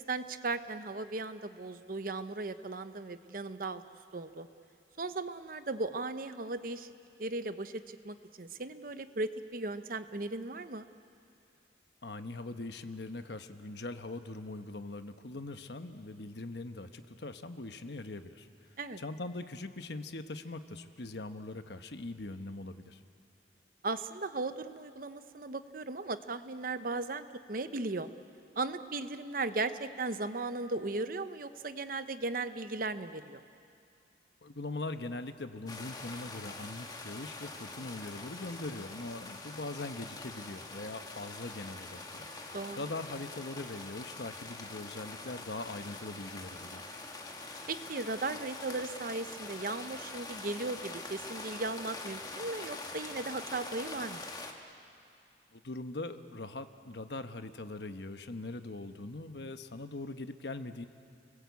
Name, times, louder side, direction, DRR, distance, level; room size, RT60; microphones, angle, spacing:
voice 1, 0.0-3.8 4.1-4.5 5.0-6.9 7.2-10.8 18.8-19.0 23.8-28.1 28.6-33.4 42.5-42.8 47.7-54.3, right 3 dB, 50° right, 10 dB, 0.9 m, -37 dB
voice 2, 12.0-18.5 19.0-23.0 34.4-46.8 55.5-60.9, left 2 dB, 65° left, 8 dB, 1.1 m, -41 dB
sound 1, 35.7-54.5, left 2 dB, 20° left, 1.8 m, -44 dB
30.0 x 20.0 x 8.4 m, 2.5 s
head